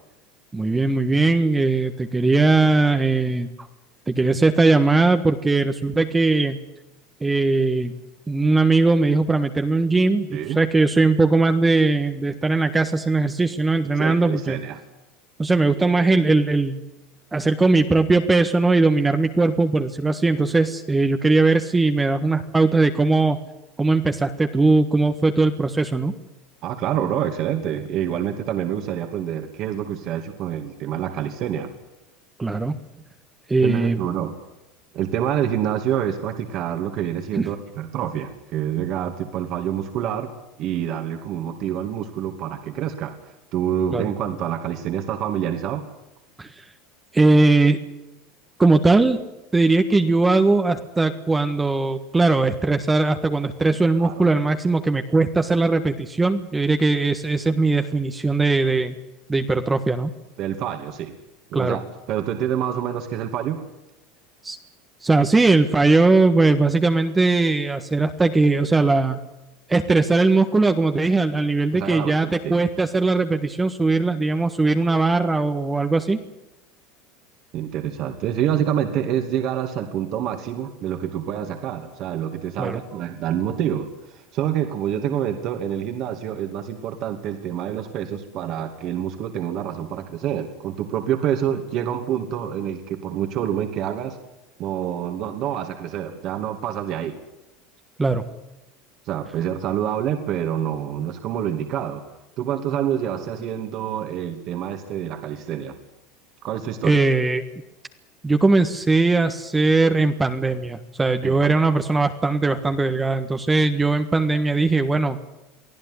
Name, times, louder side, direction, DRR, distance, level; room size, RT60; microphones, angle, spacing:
voice 1, 0.5-3.5 4.1-6.6 7.2-7.9 8.3-14.6 15.4-16.8 17.3-23.4 23.8-26.1 32.4-32.8 33.5-34.0 37.3-37.5 43.9-44.1 46.4-46.6 47.1-47.8 48.6-49.2 49.5-58.9 59.3-60.1 61.5-61.8 64.4-64.6 65.0-69.2 69.7-76.2 82.6-82.8 98.0-98.2 106.8-107.4 108.2-115.2, right 3 dB, 15° right, 7 dB, 1.5 m, -19 dB
voice 2, 14.0-14.8 26.6-31.7 33.6-34.3 34.9-40.3 40.6-43.1 43.5-45.8 54.0-54.3 60.4-61.1 61.5-63.6 71.7-72.6 77.5-94.2 94.6-97.2 99.1-102.0 102.4-105.7 106.4-107.0 111.2-111.6, right 10 dB, 50° right, 6 dB, 2.6 m, -27 dB
24.0 x 15.0 x 9.9 m, 0.97 s
supercardioid pair, 115°, 0 cm